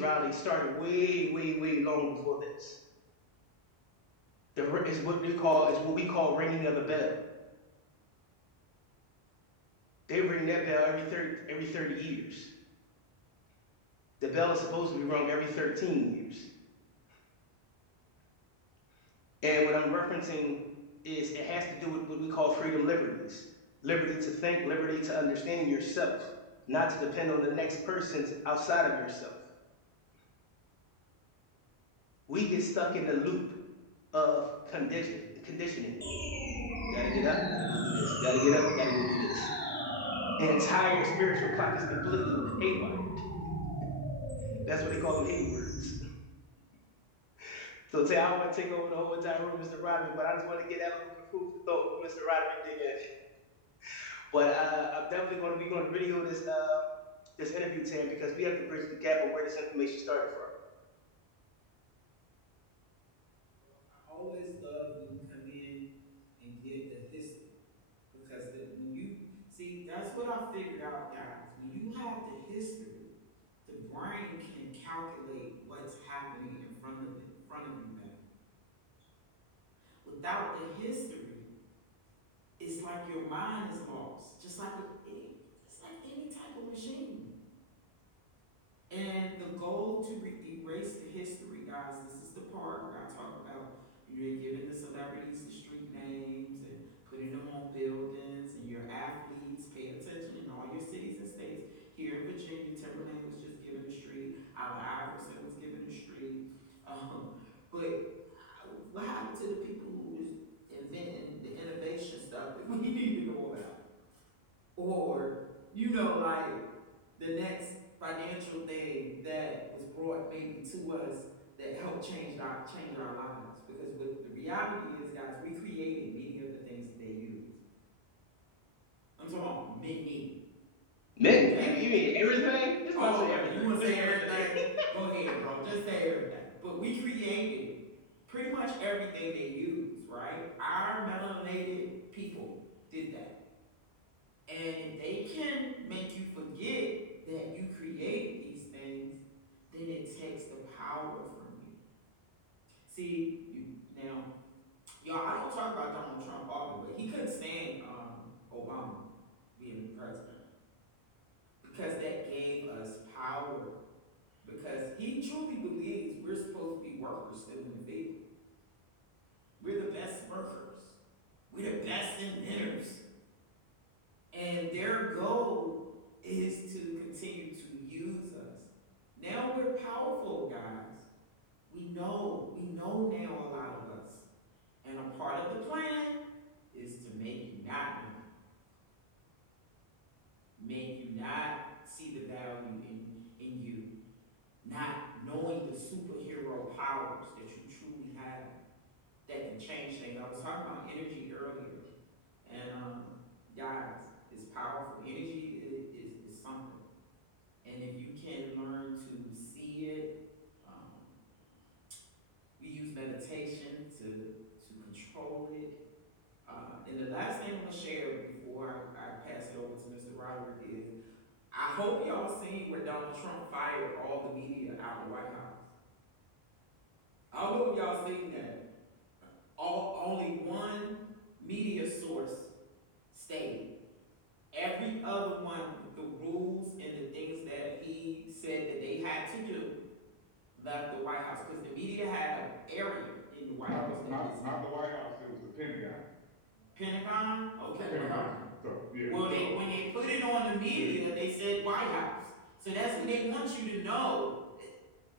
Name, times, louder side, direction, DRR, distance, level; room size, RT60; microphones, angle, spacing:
voice 1, 0.0-2.8 4.6-7.1 10.1-12.5 14.2-16.5 19.4-20.5 21.0-23.4 23.8-26.3 26.7-29.3 32.3-33.4 34.1-36.0 36.9-39.5 40.4-43.0 44.7-45.9 47.4-53.1 53.8-56.8 57.4-60.5 131.2-134.9, left 2 dB, 90° left, -1 dB, 1.2 m, -31 dB
sound 1, 36.0-46.0, equal, 15° left, 0.5 m, -36 dB
voice 2, 63.9-65.8 66.4-67.3 68.3-69.2 69.6-73.1 73.7-78.1 80.1-81.4 82.6-85.3 85.8-87.2 88.9-93.7 94.1-96.7 97.1-106.4 106.8-108.0 108.3-110.3 110.7-113.7 114.8-115.4 115.7-116.6 117.2-117.7 118.0-121.2 121.6-127.4 129.2-130.3 131.5-131.8 132.9-134.6 134.9-137.7 138.3-142.5 142.9-143.3 144.5-149.1 149.7-151.6 152.9-154.3 155.0-158.3 158.5-159.0 159.6-160.3 161.7-163.7 164.4-168.1 169.6-170.7 171.5-173.0 174.3-175.8 176.2-178.5 179.2-180.9 181.7-184.0 184.8-186.1 186.7-188.1 190.6-191.6 191.9-193.1 193.4-193.8 194.6-198.5 199.3-201.8 202.4-203.1 203.5-204.0 204.3-206.8 207.6-210.0 210.6-210.9 212.6-214.3 214.7-215.7 216.5-220.9 221.5-225.5 227.3-228.5 229.6-230.9 231.4-232.4 233.2-233.6 234.5-239.7 240.6-244.3 246.8-248.3 249.1-252.1 252.6-254.7, right 1 dB, 90° right, -5 dB, 1.7 m, -38 dB
voice 3, 243.7-246.0 247.8-249.6 250.7-250.9, left 1 dB, 20° right, -6 dB, 1.3 m, -39 dB
4.4 x 3.6 x 3.2 m, 1.1 s
omnidirectional pair, 1.1 m